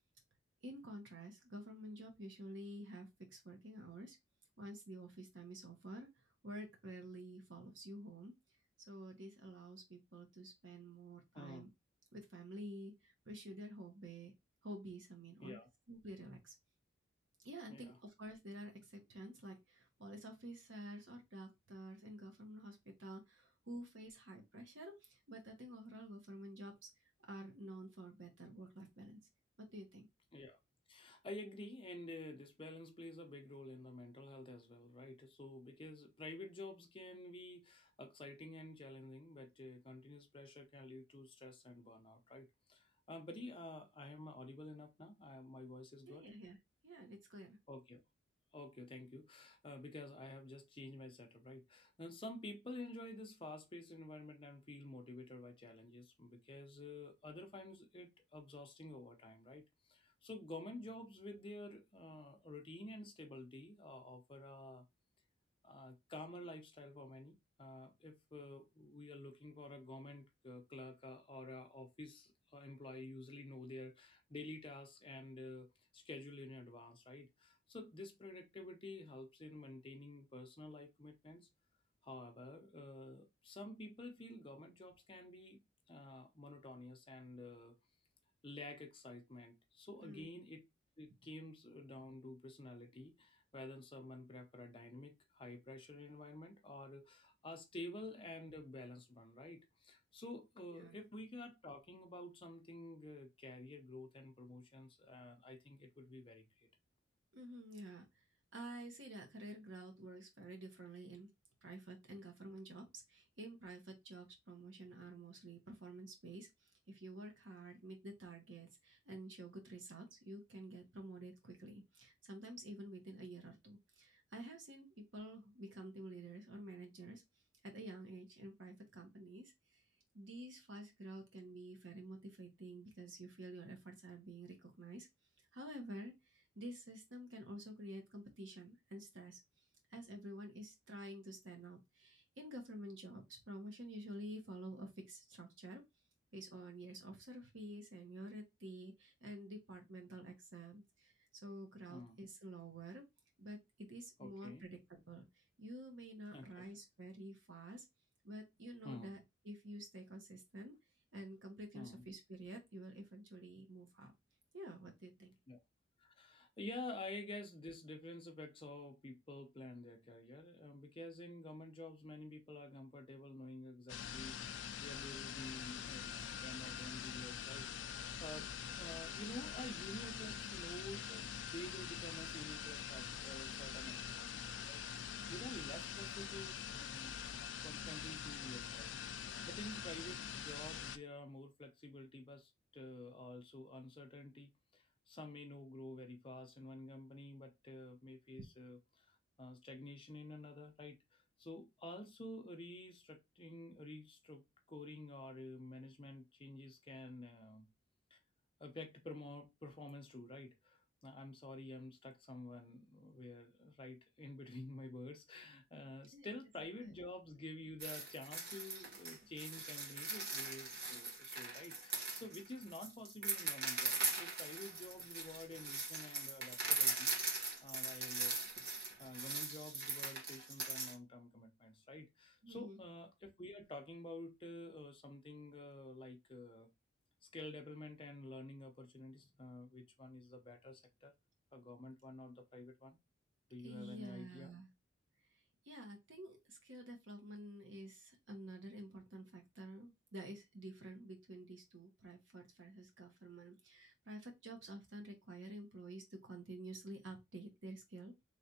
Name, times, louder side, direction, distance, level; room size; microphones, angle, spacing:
voice 1, 0.6-4.2 4.6-6.1 6.4-8.3 8.9-11.7 12.1-14.3 14.6-15.6 15.9-16.5 17.4-26.9 27.2-29.2 29.6-30.1 46.0-46.6 46.8-47.6 90.0-90.3 100.8-101.0 107.3-108.1 108.5-111.3 111.6-116.5 116.9-127.2 127.6-129.8 130.1-135.1 135.5-139.4 139.9-145.8 146.3-151.1 151.4-153.0 153.4-155.3 155.6-157.8 158.2-159.2 159.4-160.7 161.1-164.1 164.5-165.3 198.4-198.5 216.1-216.3 216.8-217.0 232.4-232.8 243.6-244.7 245.6-258.1, right 1 dB, 85° right, 1.2 m, -51 dB
voice 2, 11.3-11.7 15.4-15.7 17.7-18.0 30.3-30.6 30.9-46.3 47.7-48.0 48.5-59.6 59.9-64.8 65.6-75.7 75.9-81.5 82.0-85.6 85.9-87.8 88.4-90.7 91.0-106.7 151.9-152.2 154.2-154.7 156.3-156.7 158.8-159.1 161.7-162.0 165.5-165.6 166.0-187.2 187.6-189.2 189.4-207.7 208.1-208.2 208.6-228.4 228.7-236.7 237.3-241.1 241.5-243.0 243.5-244.5, left 2 dB, 25° left, 0.6 m, -51 dB
sound 1, 173.9-191.0, left 8 dB, 75° left, 0.4 m, -45 dB
sound 2, 217.8-230.9, right 3 dB, 50° right, 1.0 m, -40 dB
3.3 x 3.2 x 2.7 m
head